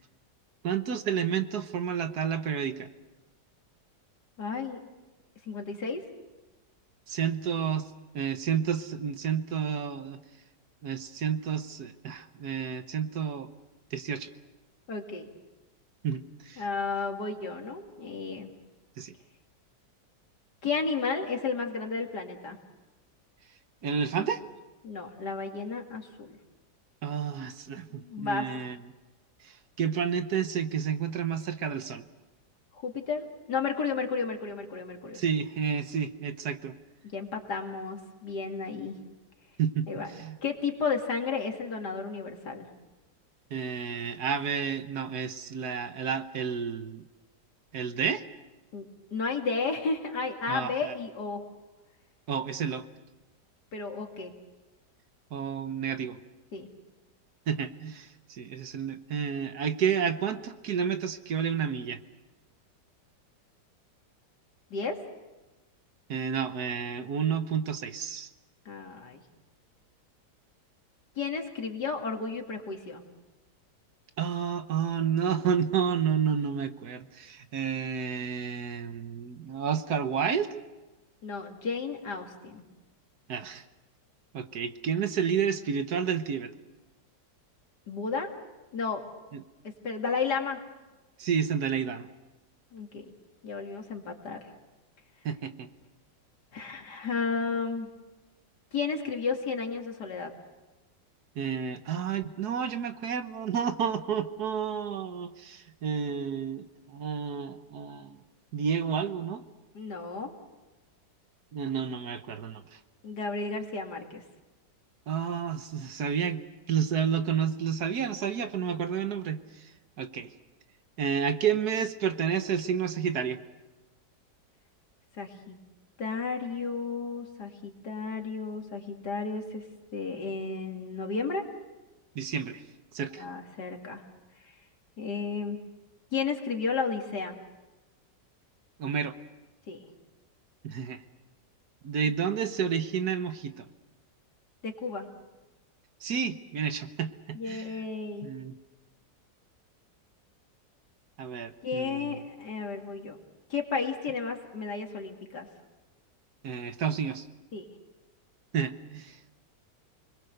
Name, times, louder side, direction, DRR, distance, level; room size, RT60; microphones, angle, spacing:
voice 1, 0.6-2.9 7.1-7.9 8.1-10.2 10.8-13.5 13.9-14.3 16.0-16.6 19.0-19.2 23.8-24.4 27.0-28.8 29.4-32.0 35.1-36.7 39.6-40.4 43.5-47.0 47.7-48.2 50.5-50.9 52.3-52.8 55.3-56.2 57.5-62.0 66.1-68.3 74.2-80.5 83.3-83.6 84.3-86.5 89.3-89.4 91.2-92.1 95.2-95.7 101.4-108.2 108.5-109.4 111.5-112.8 115.1-119.7 120.0-120.3 121.0-123.4 132.1-132.6 132.9-133.2 138.8-139.1 140.6-141.0 141.8-143.7 146.0-147.8 148.2-148.5 151.2-152.2 156.4-157.2 158.5-159.2, right 7 dB, 65° right, 10 dB, 1.6 m, -30 dB
voice 2, 4.4-4.8 5.5-6.0 14.9-15.3 16.6-18.5 20.6-22.6 24.8-26.4 27.9-28.5 32.7-35.2 37.0-39.0 39.9-40.1 40.4-42.7 48.7-51.4 53.7-54.3 56.5-56.7 64.7-65.0 68.7-69.2 71.2-73.0 81.2-82.6 87.9-88.3 88.7-89.0 89.6-90.6 92.7-93.1 93.4-94.5 96.5-97.9 98.7-100.3 109.7-110.3 113.0-114.2 125.2-125.6 126.0-129.6 129.9-131.4 133.2-134.0 134.4-134.5 135.0-135.6 136.1-137.4 139.7-139.9 144.6-145.1 147.3-148.3 151.6-153.2 153.5-155.5 157.5-157.7, left 4 dB, 65° left, 3 dB, 2.9 m, -33 dB
29.5 x 21.5 x 6.7 m, 1.1 s
omnidirectional pair, 1.9 m